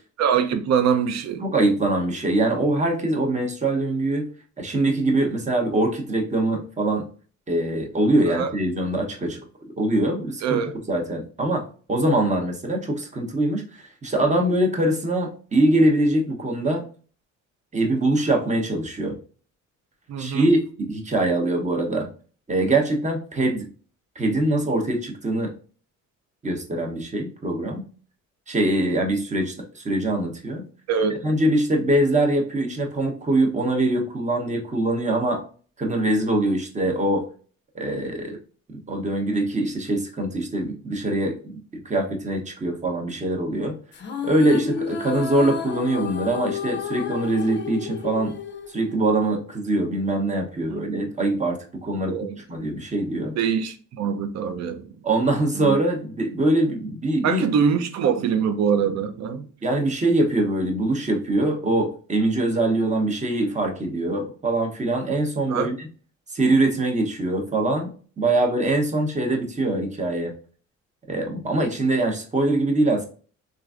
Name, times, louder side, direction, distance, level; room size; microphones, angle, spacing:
voice 1, 0.2-1.4 8.3-8.5 10.4-10.7 20.1-20.5 30.9-31.2 52.1-52.4 53.1-54.9 55.5-55.8 57.2-59.5 65.5-65.7, right 7 dB, 65° right, 0.5 m, -23 dB
voice 2, 1.4-4.3 4.6-7.1 7.5-9.4 9.8-10.6 10.9-16.9 17.7-19.2 20.2-22.1 22.5-23.7 24.2-25.5 26.4-27.8 28.5-30.6 31.2-35.4 35.8-37.3 37.7-38.4 38.7-41.6 41.8-43.8 44.2-48.3 48.7-53.3 55.0-57.4 59.6-65.9 66.3-67.9 68.2-70.3 71.1-73.1, right 1 dB, 25° right, 0.8 m, -23 dB
sound 1, 43.9-49.4, left 7 dB, 40° left, 0.4 m, -32 dB
3.1 x 2.5 x 2.4 m
cardioid pair, 90°, 30 cm